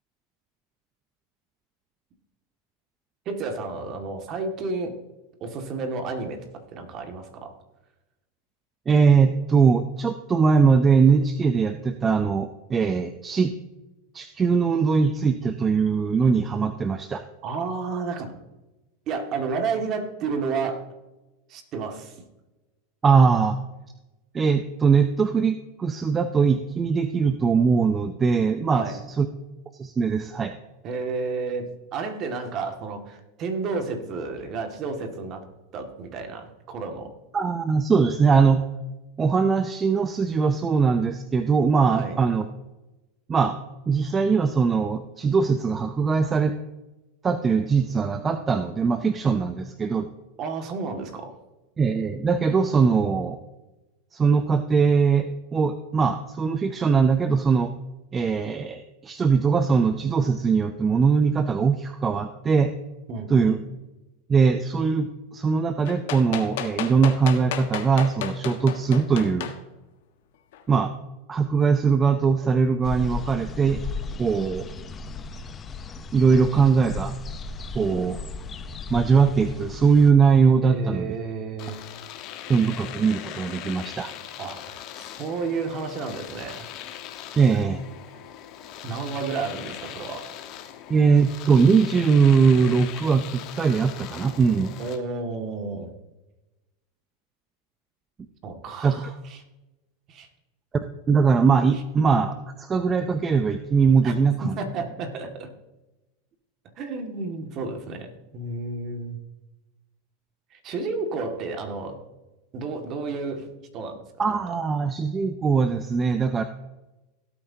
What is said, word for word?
哲也さん、あの、最近おすすめのアニメとかってなんかありますか？えーっと、ちょっと前まで エヌエイチケー でやってた、あの、えー地、地球の運動についてというのにハマってました。ああー、なんか、いや、あの、話題になってるのは知ってます。ああ、えーっと、ネットフリックスだと一気見できると思うので、まあ、はい。それおすすめです。はい。えー、あれってなんか、その、天動説が地動説になったみたいな頃の、ああ、そうですね。あの、お話の筋はそうなんですけど、まあ、はい。あの、まあ、実際にはその地動説が迫害されたという事実はなかったので、まあ、フィクションなんですけど、ああ、そうなんですか。ええだけど、その、その過程を、まあ、そのフィクションなんだけど、その、えー人々がその地動説によって物の見方が大きく変わって、という、うんうん。で、そういう、その中で、この、えーいろんな考え方が、その衝突するという、まあ、迫害する側とされる側に分かれて、こう、いろいろ考えが、こう、交わっていくという、そういう内容だったので、え興味深く見ることができました。ー、あ、そういう話なんですね。え何話ぐらいあるんですか、それは？ええーっと、にじゅうろくわきっかりあったかな。うん。おー、そうだか、か。だからまあ、い、まあ、ふつかぐらいかければ一気見もできなくもない。そうですね。へー、主人公って、あの、どう、どういう人なんですか、なんか？ああ、主人公はですね、だから、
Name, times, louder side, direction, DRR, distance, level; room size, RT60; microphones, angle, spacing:
voice 1, 3.3-4.9 5.4-6.4 6.7-7.6 17.4-18.4 19.1-20.9 21.5-22.2 28.7-29.0 30.8-35.4 35.7-37.1 41.9-42.2 50.4-51.4 63.1-63.6 80.6-81.8 84.4-86.7 88.8-90.3 94.8-95.9 98.4-99.4 100.1-100.3 104.0-104.1 104.4-105.5 106.8-109.2 110.5-112.0 112.5-114.6, right 4 dB, 45° right, 5 dB, 2.1 m, -31 dB
voice 2, 8.9-13.5 14.1-17.2 23.0-23.6 24.3-29.3 29.8-30.5 37.3-38.6 39.2-42.4 43.3-43.5 43.9-46.5 47.2-50.1 51.8-53.4 54.1-55.3 55.5-57.7 58.1-62.7 63.3-63.6 64.3-69.5 70.7-70.9 71.3-73.8 74.2-74.7 76.1-77.1 77.7-78.2 78.9-81.1 82.5-84.1 87.4-87.8 90.9-94.7 98.8-98.9 100.7-104.6 114.2-116.4, right 5 dB, 25° right, 9 dB, 0.7 m, -21 dB
sound 1, 65.9-69.5 70.5-70.6, left 10 dB, 70° left, 1.5 m, -32 dB
sound 2, 72.8-80.1, left 4 dB, 25° left, 0.8 m, -36 dB
Domestic sounds home sounds, 81.6-95.0, left 11 dB, 50° left, 1.3 m, -40 dB
17.0 x 8.5 x 2.8 m, 1.0 s
hypercardioid pair, 110°, 0 cm